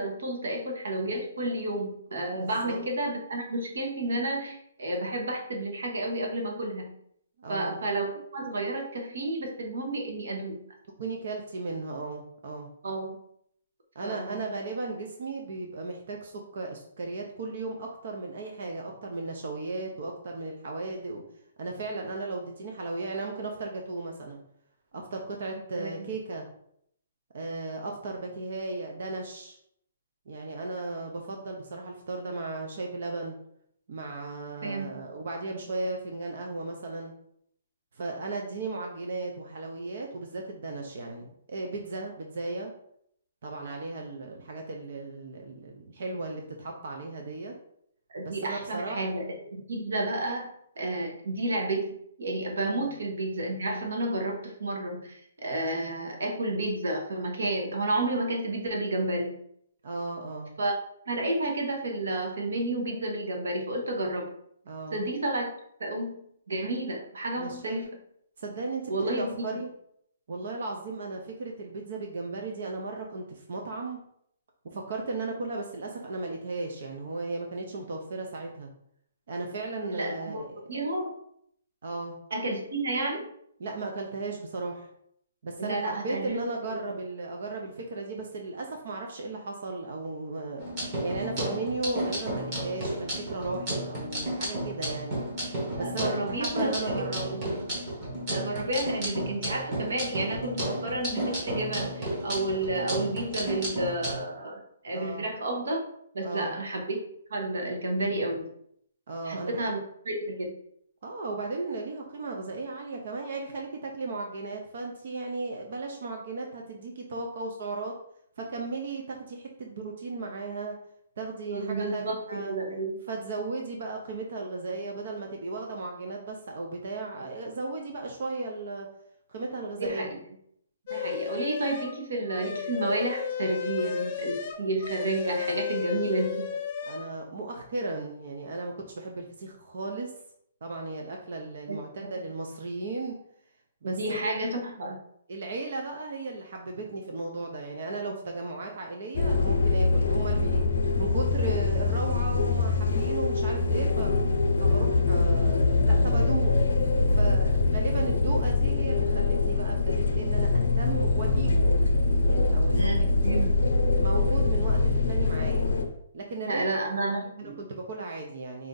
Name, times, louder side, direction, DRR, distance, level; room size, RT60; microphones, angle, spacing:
voice 1, 0.0-6.9 7.5-10.6 12.8-13.2 14.0-14.4 25.8-25.9 34.6-35.0 48.1-49.2 49.5-50.5 50.8-59.3 60.6-60.8 61.1-64.3 64.9-65.5 65.8-68.0 68.9-69.6 79.9-81.1 82.3-83.3 85.6-87.0 95.8-97.7 98.3-105.8 106.1-107.0 107.3-108.5 109.2-110.6 121.5-123.0 129.8-130.2 130.9-136.5 141.7-142.2 143.8-145.0 162.7-163.6 166.4-167.6, right 2 dB, 75° right, 1 dB, 1.1 m, -31 dB
voice 2, 2.4-2.8 7.4-7.8 11.0-12.7 13.9-21.2 21.6-24.4 24.9-26.4 27.3-29.6 30.3-33.4 33.9-37.1 38.0-42.7 43.4-47.5 48.2-49.1 52.7-52.9 59.8-60.5 64.7-65.0 67.4-67.8 68.4-69.7 70.3-74.0 74.6-78.7 79.3-80.6 81.8-82.2 83.6-84.9 85.4-90.6 91.0-95.2 95.7-97.4 104.9-105.3 106.2-106.5 109.1-109.5 111.0-117.9 118.4-120.8 121.2-122.5 123.1-128.9 129.3-130.1 136.9-140.1 140.6-143.1 143.8-144.0 145.3-150.7 151.0-154.1 154.6-156.5 157.1-161.7 162.2-162.9 164.0-165.6 166.1-166.8 167.6-168.7, right 3 dB, 45° right, 1 dB, 0.5 m, -35 dB
sound 1, 90.6-104.2, right 1 dB, 20° right, 1.0 m, -32 dB
sound 2, 130.9-132.0 132.3-137.1, left 7 dB, 25° left, 0.4 m, -33 dB
Trackless Trolley, 149.1-165.8, left 3 dB, 75° left, 0.7 m, -23 dB
4.4 x 2.6 x 3.7 m, 0.71 s
hypercardioid pair, 180°, 0 cm